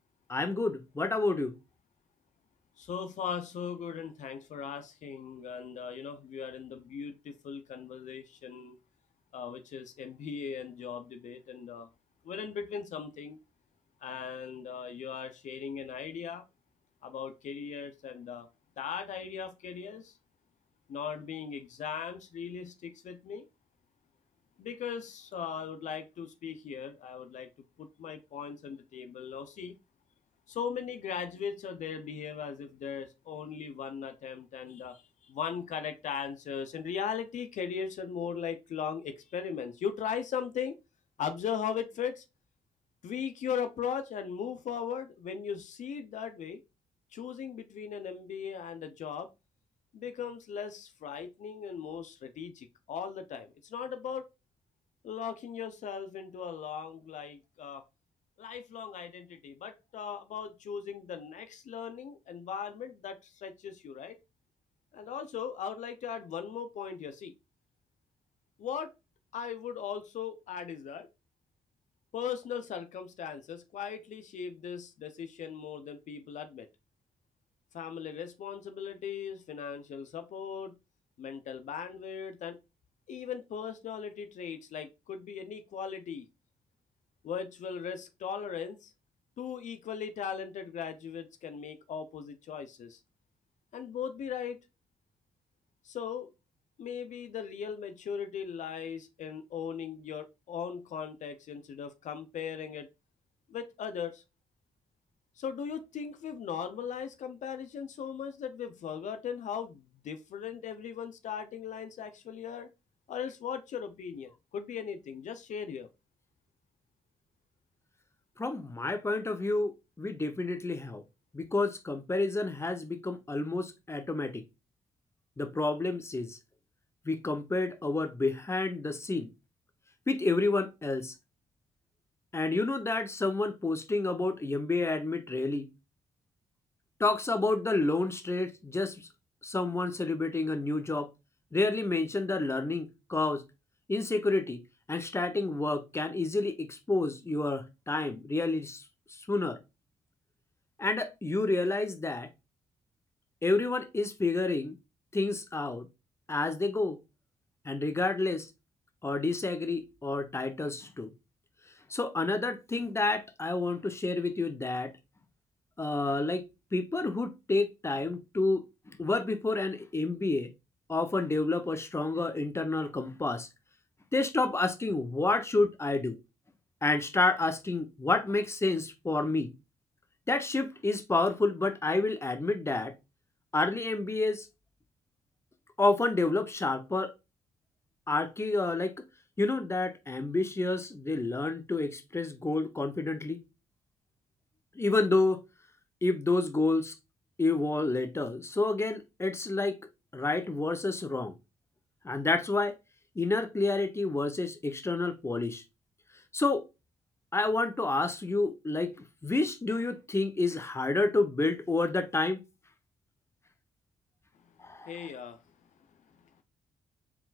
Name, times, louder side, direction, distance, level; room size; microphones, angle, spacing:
voice 1, 0.3-1.5 118.4-121.0 121.3-124.4 125.4-126.4 127.0-129.3 130.1-131.1 132.3-135.7 137.0-139.1 139.4-141.1 141.5-143.4 143.9-144.6 144.9-149.6 150.8-152.3 153.4-154.8 155.1-155.9 156.3-157.0 157.6-158.5 159.0-161.1 161.9-164.9 165.8-166.5 166.7-170.5 170.9-173.5 174.1-176.2 176.8-179.6 180.3-182.9 183.5-184.5 185.8-187.1 188.1-189.0 189.4-193.4 194.7-195.4 196.0-196.9 197.4-199.8 200.1-201.3 202.0-202.8 203.2-205.6 206.3-206.7 207.3-212.4 214.6-214.9, left 3 dB, 20° left, 0.8 m, -29 dB
voice 2, 2.8-8.8 9.3-11.9 12.2-13.4 14.0-16.4 17.0-18.5 18.8-20.1 20.9-23.4 24.6-27.5 27.8-29.8 30.5-40.7 41.2-42.2 43.0-46.6 47.1-49.3 49.9-54.3 55.0-57.8 58.4-64.2 64.9-67.3 68.6-68.9 69.3-71.1 72.1-76.7 77.7-80.7 81.2-82.6 83.1-86.3 87.2-88.9 89.4-93.0 93.7-94.6 95.8-96.3 96.8-102.9 103.5-104.2 105.4-112.7 113.1-115.9 214.9-215.4, left 7 dB, 70° left, 0.6 m, -38 dB
4.6 x 3.7 x 2.4 m
supercardioid pair, 60°, 13 cm